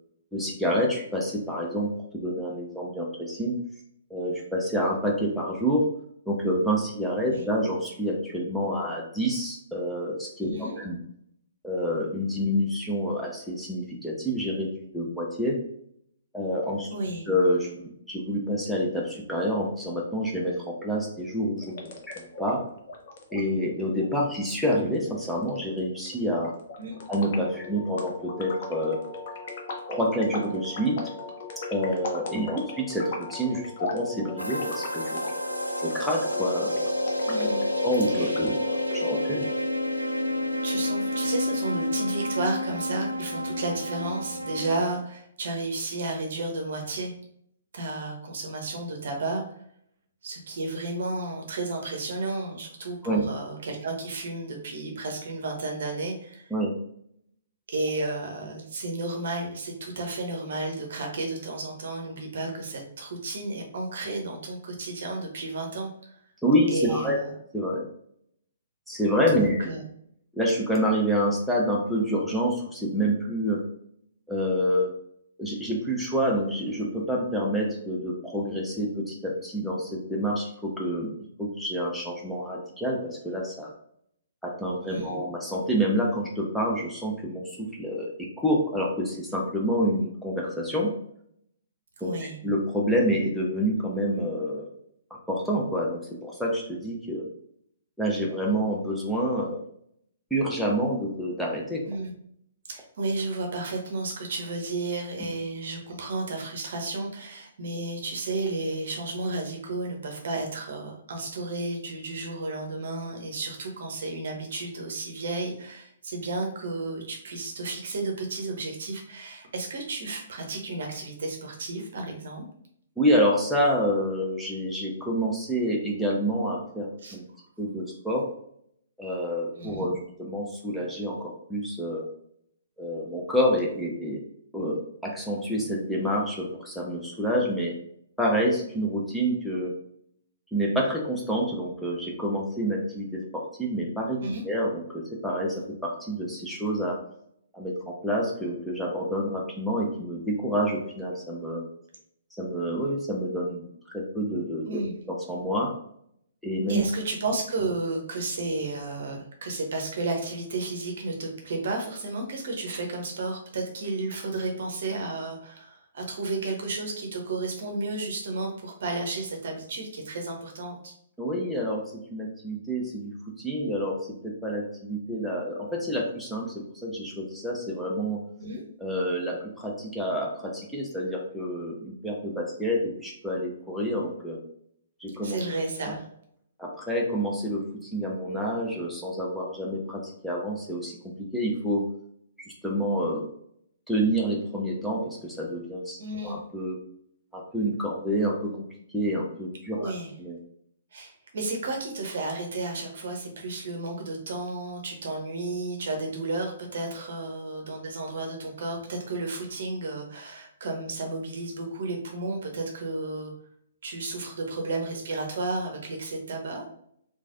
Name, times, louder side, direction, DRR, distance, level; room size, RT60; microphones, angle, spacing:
voice 1, 0.3-1.9 2.2-3.5 4.1-5.8 6.3-10.5 10.8-11.0 11.6-15.6 16.3-16.9 17.3-22.6 23.3-26.5 27.1-29.0 29.9-31.0 31.7-35.2 35.8-36.8 37.8-38.7 38.9-39.5 53.0-53.2 56.5-56.7 66.4-67.2 67.5-67.8 68.9-69.7 70.3-73.6 74.3-74.9 75.4-81.1 81.4-83.7 84.4-88.1 88.4-90.9 92.0-92.2 92.4-94.7 95.3-97.3 98.0-99.6 100.3-101.8 123.0-127.2 127.6-128.3 129.0-129.9 130.2-132.1 132.8-134.2 134.5-137.7 138.2-139.7 140.5-147.0 147.5-151.6 152.4-154.7 155.1-155.7 156.4-156.8 171.2-174.0 174.2-176.5 176.8-178.2 178.8-184.4 185.0-185.4 185.9-186.0 186.6-191.8 192.4-193.3 193.9-196.0 196.2-196.8 197.3-198.6 198.9-199.9 200.2-200.4, equal, ahead, -3 dB, 0.5 m, -28 dB
voice 2, 10.4-10.8 16.9-17.3 26.8-27.0 32.3-32.6 37.3-37.7 38.1-38.4 40.6-47.1 47.7-49.6 50.2-56.5 57.7-66.2 66.7-67.3 69.3-69.8 84.9-85.2 92.0-92.4 101.9-102.1 102.7-122.4 127.0-127.1 129.6-129.9 144.2-144.4 154.7-154.9 156.7-170.9 178.4-178.6 185.2-186.1 196.0-196.4 199.8-200.1 200.9-213.3 213.8-216.6, right 2 dB, 55° right, 2 dB, 0.7 m, -32 dB
sound 1, 21.5-39.5, left 3 dB, 45° left, 0.6 m, -39 dB
sound 2, 34.4-45.0, left 1 dB, 90° right, 0.4 m, -29 dB
3.1 x 2.2 x 2.5 m, 0.68 s
figure-of-eight pair, 125°, 0 cm